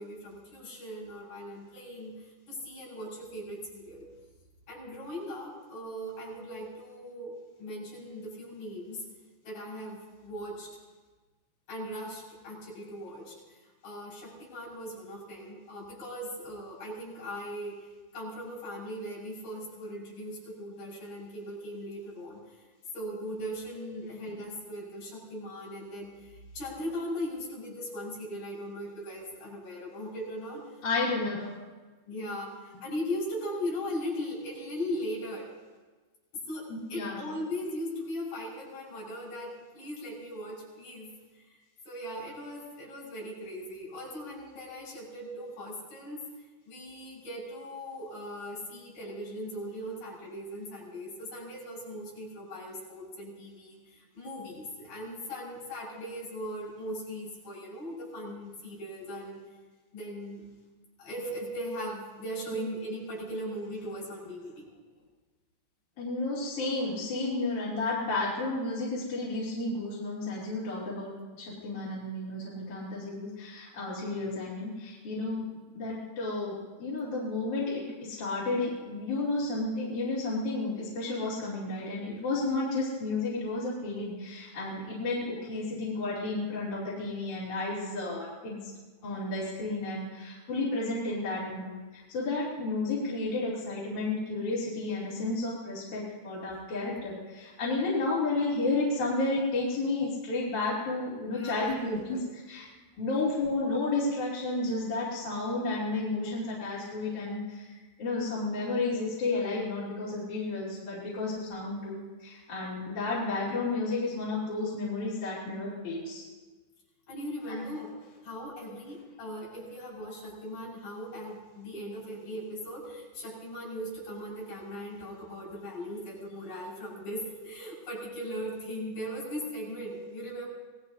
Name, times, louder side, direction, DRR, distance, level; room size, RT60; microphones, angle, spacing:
voice 1, 0.0-4.1 4.7-7.3 7.6-9.0 9.4-10.8 11.7-17.9 18.1-22.7 22.9-30.7 31.2-31.4 32.1-35.5 36.5-41.6 41.9-59.4 59.9-60.4 61.0-64.7 101.3-102.2 117.1-117.9 118.2-130.5, equal, 80° left, -6 dB, 7.9 m, -39 dB
voice 2, 30.8-31.4 36.7-37.2 66.0-88.7 89.0-102.0 102.5-102.7 103.0-116.2 117.5-117.6, left 2 dB, 50° left, -8 dB, 4.2 m, -32 dB
27.0 x 19.0 x 2.8 m, 1.3 s
omnidirectional pair, 4.4 m